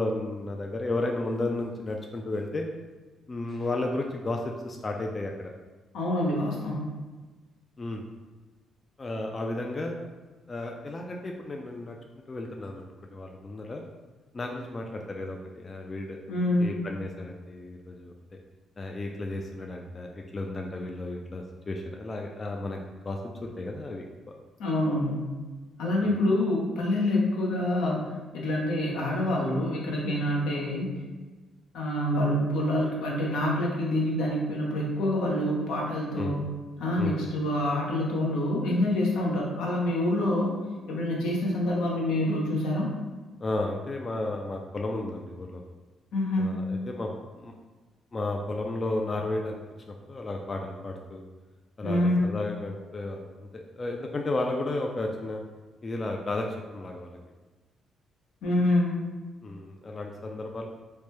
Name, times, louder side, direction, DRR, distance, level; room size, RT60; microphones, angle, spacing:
voice 1, 0.0-2.7 3.3-5.5 7.8-8.0 9.0-10.0 10.5-12.0 12.3-13.8 14.3-16.2 16.6-18.1 18.8-22.8 23.0-24.1 26.0-26.2 36.2-36.4 37.0-37.2 43.4-45.6 46.4-47.1 47.4-47.5 48.1-51.2 51.8-53.3 53.5-55.4 55.8-57.2 59.4-60.7, left 2 dB, 30° left, 1 dB, 0.3 m, -33 dB
voice 2, 5.9-6.9 16.3-16.7 24.6-25.3 25.8-30.9 31.7-36.4 36.8-40.6 40.9-42.9 46.1-46.5 51.8-52.2 58.4-59.0, left 1 dB, 85° left, -3 dB, 0.7 m, -26 dB
3.2 x 2.1 x 3.1 m, 1.3 s
cardioid pair, 90°, 0 cm